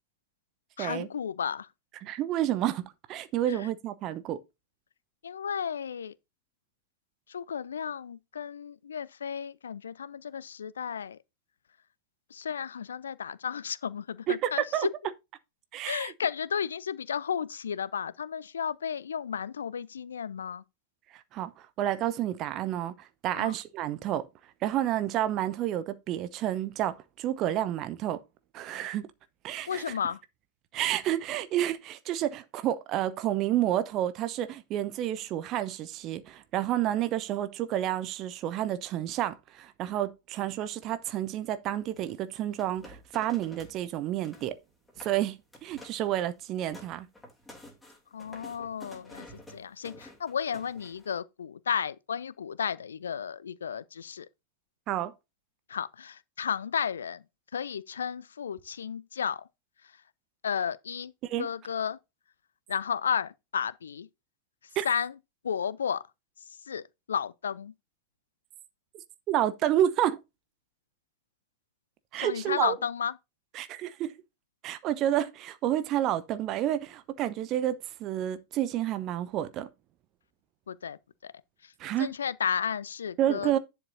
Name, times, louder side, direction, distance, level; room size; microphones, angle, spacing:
voice 1, 0.8-1.7 3.5-3.7 5.2-6.1 7.3-11.2 12.3-14.9 15.8-20.6 23.4-23.5 29.7-30.2 48.1-54.3 55.7-57.2 57.5-59.5 60.4-61.1 61.4-62.0 62.7-64.1 64.8-65.1 65.4-66.0 66.7-67.7 72.2-73.1 80.7-81.3 81.6-81.7 82.0-83.6, left 7 dB, 70° left, 0.5 m, -33 dB
voice 2, 2.0-4.4 14.3-14.9 15.7-16.1 21.1-24.3 24.6-28.2 28.5-29.1 29.4-29.8 30.7-44.6 45.0-47.1 54.9-55.1 61.2-61.5 64.8-64.9 69.3-70.2 72.1-72.8 73.5-74.2 74.6-79.7 81.8-82.1 83.2-83.6, right 12 dB, 35° right, 0.9 m, -30 dB
sound 1, 41.9-43.8 44.1-44.6 44.9-45.2 45.5-46.1 46.4-51.1, left 1 dB, 5° left, 2.9 m, -50 dB
11.0 x 6.9 x 2.7 m
figure-of-eight pair, 90°, 0 cm